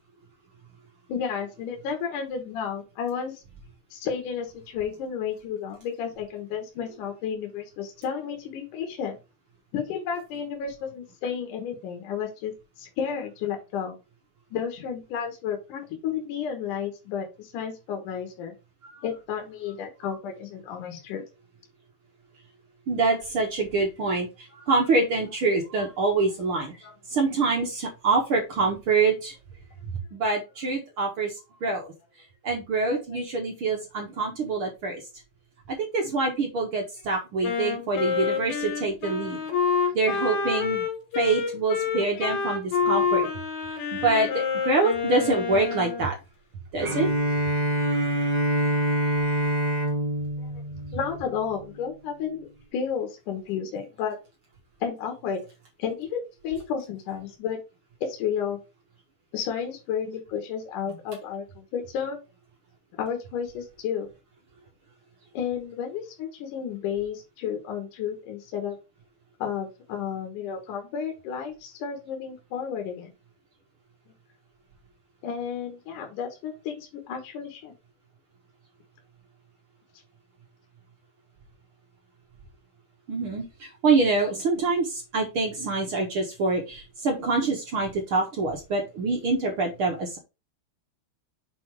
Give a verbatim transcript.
Yes, and it never ended well. I once stayed in a situation way too long because I convinced myself the universe was telling me to be patient. Looking back, the universe wasn't saying anything. I was just scared to let go. Those red flags were practically neon lights, but the signs felt nicer. It taught me that comfort isn't always truth. That's such a good point. Comfort and truth don't always align. Sometimes offer comfort, but truth offers growth. And growth usually feels uncomfortable at first. I think that's why people get stuck waiting for the universe to take the lead. They're hoping fate will spare them from discomfort. But growth doesn't work like that, does it? Not at all. Growth often feels confusing, but and awkward, and even painful sometimes, but it's real. Science rarely pushes out of our comfort zone. Our choices do. And when we start choosing based truth on truth instead of of um, you know comfort, life starts moving forward again. And yeah, that's when things actually shift. hmm Well, you know, sometimes I think signs are just for subconscious trying to talk to us, but we interpret them as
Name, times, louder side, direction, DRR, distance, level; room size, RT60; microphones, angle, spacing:
voice 1, 1.1-3.4 3.9-9.2 9.7-14.0 14.5-18.6 19.0-21.2 26.8-26.9 32.9-33.0 39.8-39.9 42.1-42.3 46.9-47.0 50.4-50.6 50.9-54.2 54.8-55.4 55.8-57.6 58.0-58.6 59.3-62.2 63.0-64.1 65.3-68.8 69.4-73.1 75.2-77.7, left 7 dB, 65° left, 3 dB, 2.6 m, -32 dB
voice 2, 22.9-26.7 27.1-29.3 30.1-31.3 31.6-31.9 32.4-35.0 35.7-39.4 39.9-40.8 41.1-43.3 43.9-46.2 46.7-47.1 83.1-90.2, right 3 dB, 65° right, 1 dB, 1.3 m, -25 dB
Wind instrument woodwind instrument, 37.4-46.1, left 6 dB, 80° left, 4.1 m, -27 dB
Bowed string instrument, 46.8-51.7, right 1 dB, 20° right, 1.0 m, -26 dB
6.9 x 3.7 x 4.6 m, 0.26 s
omnidirectional pair, 4.4 m